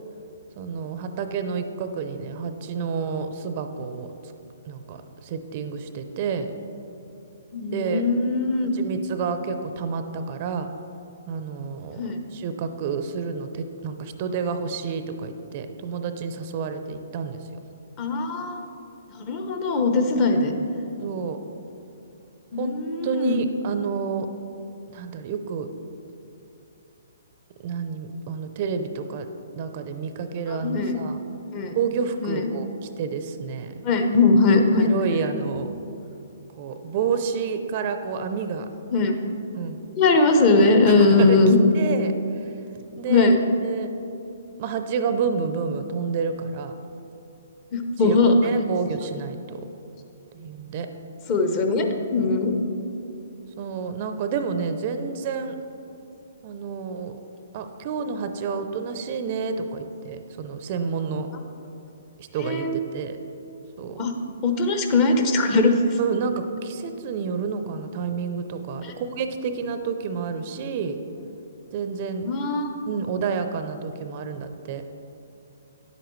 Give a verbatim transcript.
その畑の一角にね蜂の巣箱をなんかセッティングしてて、で蜂蜜が結構たまったからあの、はい、収穫するのてなんか人手が欲しいとか言って友達に誘われて行ったんですよ。ああ、なるほど、お手伝いで。そう本当にあのなんだろう、よく何あのテレビとかなんかで見かけるあのさ、防御服を着てですね、黒いあのこう帽子からこう網が、うん、ありますよね。着てで、でまあ蜂がブンブンブンブン飛んでるから一応ね防御しないとっていうんで。そうですよね。うん。そうなんかでもね全然あのあ今日の蜂はおとなしいねとか言ってその専門の人が言ってて、そうあおとなしくない時とかあるんですか？うん、なんか季節によるのかな、タイミングとか攻撃的な時もあるし全然、うん、穏やかな時もあるんだって。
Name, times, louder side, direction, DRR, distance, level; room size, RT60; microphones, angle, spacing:
voice 1, 0.6-4.3 4.6-6.5 7.7-8.0 8.7-10.7 11.3-12.0 12.3-17.4 20.1-20.2 21.0-21.4 22.6-24.3 24.9-25.7 27.6-29.3 29.6-31.2 31.6-32.7 33.0-33.7 34.8-35.7 36.6-38.7 39.5-39.8 40.9-42.1 43.0-43.3 43.6-43.9 44.6-46.8 48.0-49.6 50.3-50.9 52.1-52.3 53.6-55.6 56.4-57.1 57.5-61.3 62.2-63.2 63.8-64.0 66.0-71.0 71.7-72.2 72.9-74.8, right 5 dB, 40° right, 8 dB, 0.5 m, -29 dB
voice 2, 7.5-8.7 12.0-12.2 18.0-18.6 19.1-20.5 22.5-23.4 30.5-31.0 31.5-31.8 32.2-32.5 33.8-34.9 38.9-39.1 40.0-41.6 43.1-43.4 47.7-48.3 51.3-52.5 62.4-62.8 64.0-64.1 64.4-66.0 68.8-68.9 72.2-72.7, left 3 dB, 35° left, 5 dB, 0.8 m, -20 dB
9.7 x 8.0 x 3.1 m, 2.8 s
hypercardioid pair, 140°, 0 cm